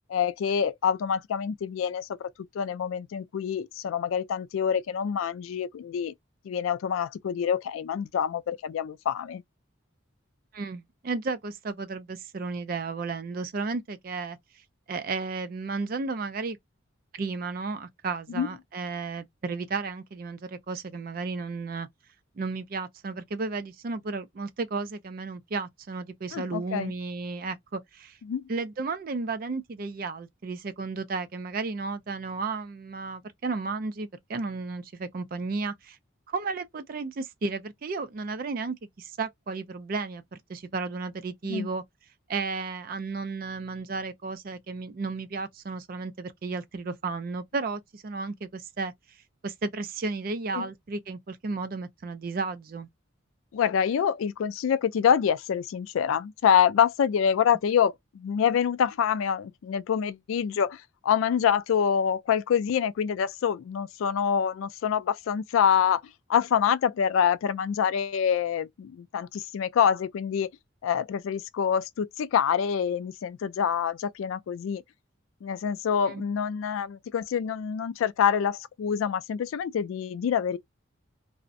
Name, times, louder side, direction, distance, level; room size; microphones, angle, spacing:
voice 1, 0.1-2.3 2.5-6.1 6.4-9.4 18.3-18.5 26.3-26.9 28.3-28.4 41.5-41.7 50.5-50.6 53.5-66.0 66.3-70.5 70.8-74.8 75.4-80.6, left 8 dB, 85° left, 0.3 m, -26 dB
voice 2, 10.5-14.4 14.9-16.6 17.1-21.9 22.4-28.2 28.5-36.0 36.3-41.8 42.3-48.9 49.4-52.9 76.1-76.2, right 4 dB, 45° right, 0.4 m, -33 dB
2.5 x 2.0 x 2.5 m
head